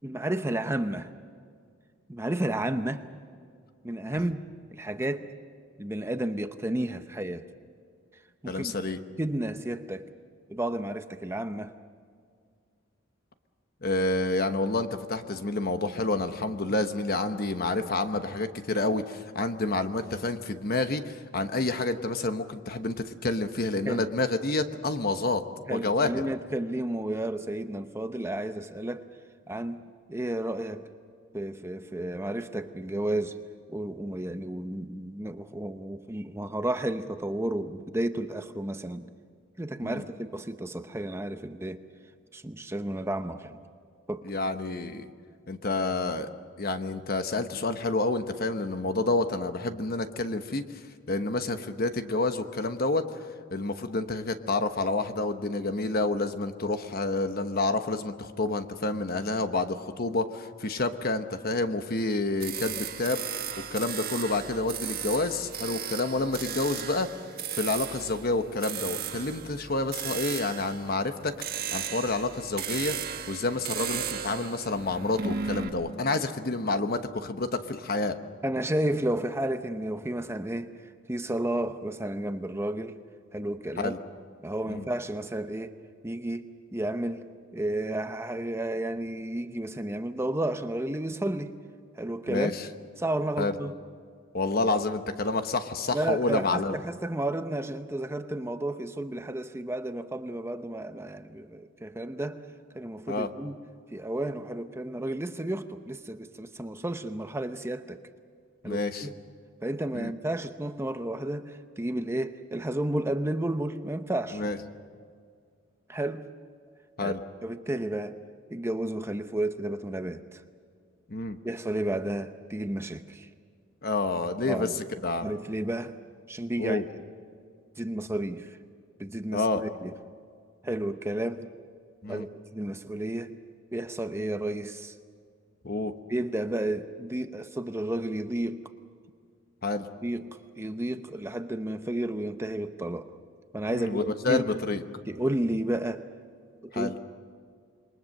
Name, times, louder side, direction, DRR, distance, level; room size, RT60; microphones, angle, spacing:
voice 1, 0.0-1.1 2.1-3.0 3.8-4.5 4.7-5.3 5.8-7.4 8.4-8.7 9.2-10.1 10.5-11.7 23.9-24.1 25.7-29.1 29.5-30.8 31.3-33.4 33.7-39.1 39.6-41.8 42.3-43.6 44.1-44.2 78.4-83.0 83.3-83.9 84.4-87.3 87.5-91.6 92.0-92.5 93.0-93.8 95.9-102.4 102.7-103.6 103.9-108.0 108.6-109.1 109.6-114.4 115.9-116.3 117.0-118.2 118.5-120.4 121.4-123.3 124.4-124.8 125.2-126.0 126.3-126.8 127.8-128.6 129.0-129.9 130.6-131.5 132.1-133.4 133.7-134.9 136.1-138.6 140.0-143.2 143.5-144.6 145.1-146.1 146.6-147.0, right 1 dB, 15° right, 8 dB, 0.7 m, -32 dB
voice 2, 8.5-9.0 13.8-25.4 25.7-26.1 39.8-40.0 44.2-45.1 45.5-46.3 46.6-50.6 51.1-53.1 53.5-63.2 63.7-67.1 67.5-71.3 71.7-73.0 73.3-78.2 83.8-84.0 84.7-84.9 92.3-92.5 93.4-93.6 94.3-96.8 103.1-103.3 108.6-109.1 109.9-110.1 114.3-114.6 117.0-117.2 121.1-121.4 123.8-124.7 125.0-125.3 126.6-126.9 129.3-129.6 132.0-132.3 135.6-135.9 139.6-139.9 143.7-144.8 146.7-146.9, left 2 dB, 50° left, 8 dB, 1.2 m, -29 dB
sound 1, 62.4-75.7, right 7 dB, 50° right, 1.6 m, -36 dB
27.5 x 22.0 x 6.7 m, 2.1 s
head